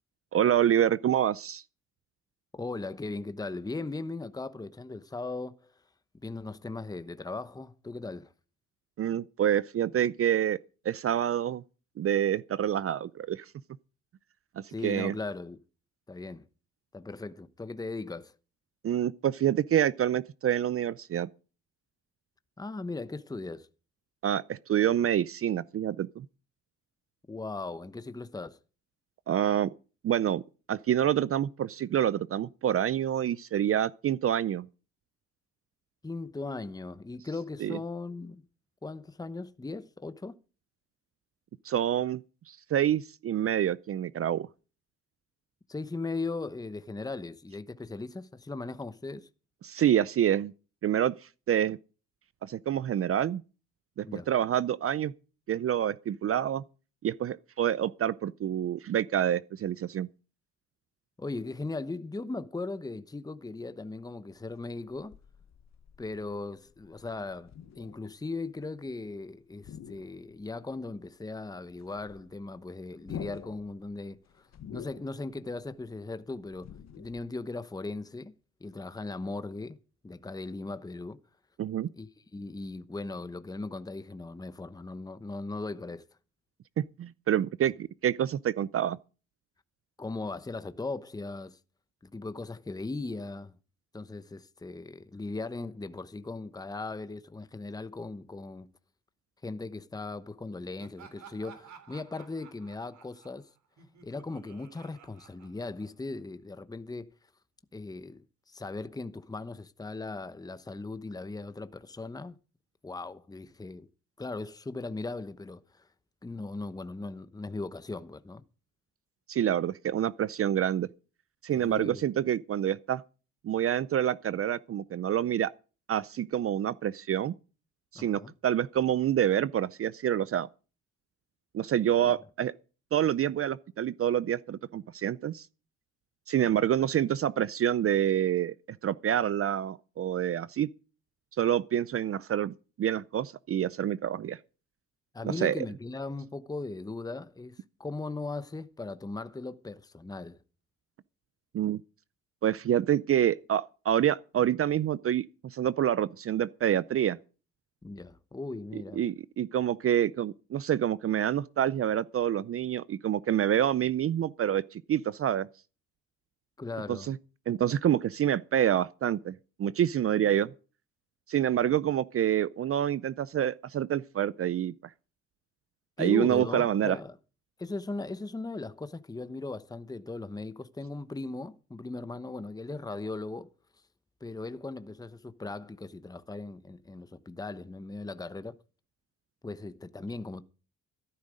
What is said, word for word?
Hola Oliver, ¿cómo vas? Hola Kevin, ¿qué tal? Bien, bien, bien. Acá aprovechando el sábado, viendo unos temas de, de trabajo. ¿Tú qué tal? Mm, pues fíjate que es sábado de estar relajado, creo yo. Así Sí, no, que, claro. Está bien. Está perfecto. ¿Tú a qué te dedicas? mm, pues fíjate que actualmente estoy en la universidad. Ah, mira, ¿qué estudias? Ah, estudio medicina, fíjate tú. Wow, ¿en qué ciclo estás? Ah, bueno, aquí no lo tratamos por ciclo, lo tratamos por año y sería quinto año. Quinto año. Y creo que Sí, son... ¿Cuántos años? ¿Diez? ¿Ocho? son seis y medio aquí en Nicaragua. Seis y medio eh, de generales. ¿Y de ahí te especializas? ¿Así lo manejan ustedes? Sí, así es. Primero te haces como general, después Ya. trabajas dos años, que es lo estipulado, y después puedes optar por tu beca de especialización. Oye, qué genial. Yo, yo me acuerdo que de chico quería también como que ser médico. Pero, s- o sea, inclusive creo que este, ya cuando empecé a averiguar el tema, pues de lidiar con un montón de, no sé, no sé en qué te vas a especializar tú, pero yo tenía un tío que era forense y él trabajaba en la morgue de acá de Lima, Perú, Ujú. y, y- y, bueno, lo que él me contaba dije, no, no hay forma, no, no, no, no doy para esto. Pero ¿qué, qué cosas te contaba? Cómo hacía las autopsias, el tipo de cosas que veía. Entonces, este, lidiar en- de por sí con cadáveres o en general con, con gente que está pues con dolencias o qué sé yo, muy aparte de que me daba cosas, era como que mucha responsabilidad, ¿viste? De, de repente eh, saber que en tus manos está la, la salud y la vida de otra persona, wow, yo dije, claro, es súper admirable, pero no, no, bueno, no, no es mi vocación, pues, ¿no? Sí, la verdad es que es una presión grande. Sin embargo, Sí, siento que cuando ya estás muy adentro de la carrera, como que no lo mira así como una presión, sino que ajá, tal vez como un deber, por así decirlo. O sea, no sé, yo claro. eh, todos los días voy al hospital y todos los días trato con pacientes. Sin embargo, no siento esa presión de estropearla o de así. Solo pienso en hacer bien las cosas y hacer mi trabajo y ya. A No mí lo que me sé, queda un poco de duda es cómo no haces para tomártelo personal. mm, pues fíjate que a- ahora, ahorita mismo estoy pasando por la rotación de pediatría Ya, uy, mira. y, y, y como que, com- no sé, como que me da nostalgia ver a todos los niños y como que me veo a mí mismo, pero de chiquito, ¿sabes? Claro, Entonces, entonces como que sí me pega bastante, muchísimo diría yo. Sin embargo, como que uno intenta hacer, hacerte el fuerte y pues, qué ahí uno duro, busca la ¿no? O manera. sea, eso es una, eso es una de las cosas que yo admiro bastante de todos los médicos. Tengo un primo, un primo hermano, bueno, que él es radiólogo, pero él cuando empezó a hacer sus prácticas y trabajar en, en, en los hospitales, ¿no? En medio de la carrera, pues este, también como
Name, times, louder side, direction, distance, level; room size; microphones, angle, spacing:
voice 1, 0.3-1.6 9.0-10.6 10.8-11.6 12.0-13.5 14.6-15.1 18.8-21.3 24.2-26.3 29.3-29.7 30.0-30.4 30.7-34.7 37.6-37.8 41.6-42.2 42.5-44.5 49.6-50.5 50.8-51.1 51.5-51.8 52.4-53.4 54.0-55.1 55.5-56.6 57.0-60.1 81.6-81.9 87.0-89.0 119.3-120.9 121.4-123.0 123.4-125.5 125.9-127.3 127.9-130.5 131.5-132.5 132.9-135.5 136.3-140.7 141.4-144.4 145.2-145.6 151.5-151.8 152.4-157.2 159.0-165.5 166.9-167.2 167.5-170.5 171.3-174.7 176.0-177.0, right 10 dB, 50° right, 0.6 m, -27 dB
voice 2, 2.5-5.7 6.2-8.3 14.7-15.6 16.1-16.5 16.9-18.4 22.6-23.7 27.3-28.6 36.0-38.4 38.8-40.4 45.7-49.3 54.0-54.3 61.2-65.1 66.0-67.5 67.8-78.3 78.6-79.8 80.0-81.2 81.9-86.1 90.0-91.6 92.0-93.6 93.9-98.7 99.4-103.5 104.0-107.1 107.7-112.4 112.8-113.9 114.2-115.9 116.2-118.4 121.6-122.0 127.9-128.3 132.0-132.1 145.1-150.4 157.8-159.0 166.6-167.1 176.0-177.2 177.6-183.5 184.2-188.5 189.4-190.4, left 3 dB, 10° left, 1.0 m, -38 dB
sound 1, 64.4-69.2 69.5-70.8 71.1-71.2 71.4-77.2, left 9 dB, 60° left, 1.3 m, -47 dB
Laughter, 100.8-106.2, right 7 dB, 65° right, 3.3 m, -54 dB
13.5 x 11.5 x 5.1 m
cardioid pair, 90°, 30 cm